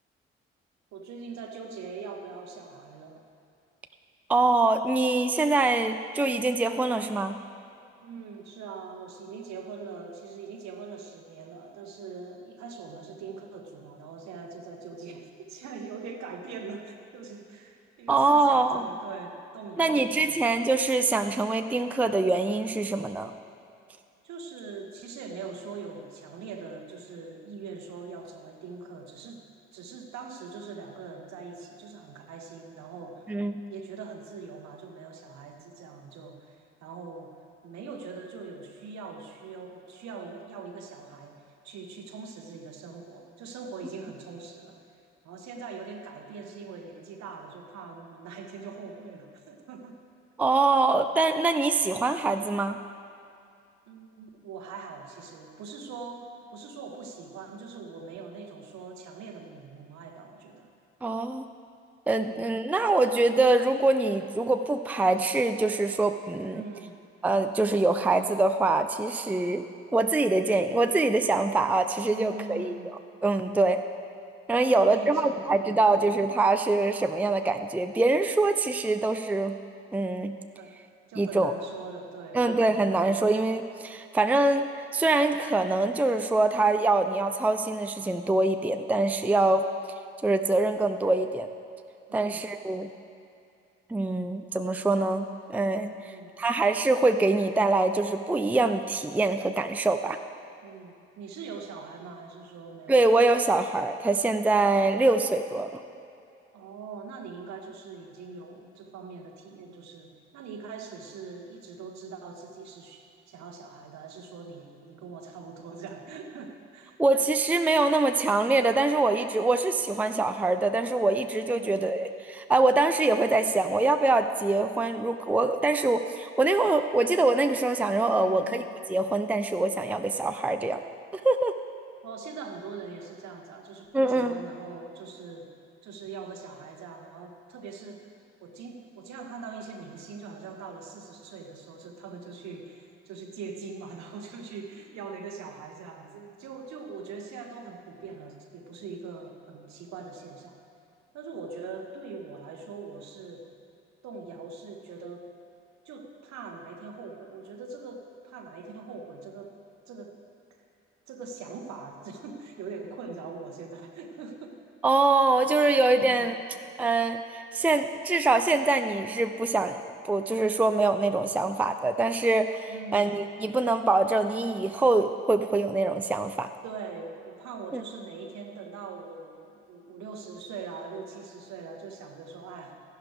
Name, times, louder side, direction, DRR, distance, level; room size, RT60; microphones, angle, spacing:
voice 1, 0.9-3.2 8.0-20.4 24.2-33.3 33.7-37.3 37.6-44.8 45.2-50.0 53.9-60.7 62.2-62.5 66.5-66.9 72.1-72.9 74.6-75.8 80.5-80.7 81.1-83.0 92.1-92.4 96.0-96.3 100.6-103.0 106.5-117.0 121.5-121.9 128.1-128.7 132.0-135.6 135.8-138.0 138.4-150.6 151.1-153.5 154.0-155.3 155.8-159.6 159.9-160.2 161.1-164.6 165.9-166.3 172.7-173.2 176.6-182.7, right 5 dB, 65° right, 4 dB, 1.3 m, -42 dB
voice 2, 4.3-7.4 18.1-18.9 19.8-23.3 33.3-33.6 50.4-52.8 61.0-61.5 62.1-66.6 67.2-69.6 69.9-72.8 73.2-73.8 74.5-79.6 79.9-80.4 81.2-81.5 82.3-89.7 90.2-91.5 92.1-92.9 93.9-100.2 102.9-105.8 117.0-128.6 128.9-130.8 131.1-131.5 133.9-134.4 164.8-166.3 166.8-169.8 170.1-176.5 177.7-177.8, right 2 dB, 5° right, 8 dB, 0.5 m, -24 dB
14.0 x 11.5 x 3.4 m, 2.5 s
hypercardioid pair, 45°, 30 cm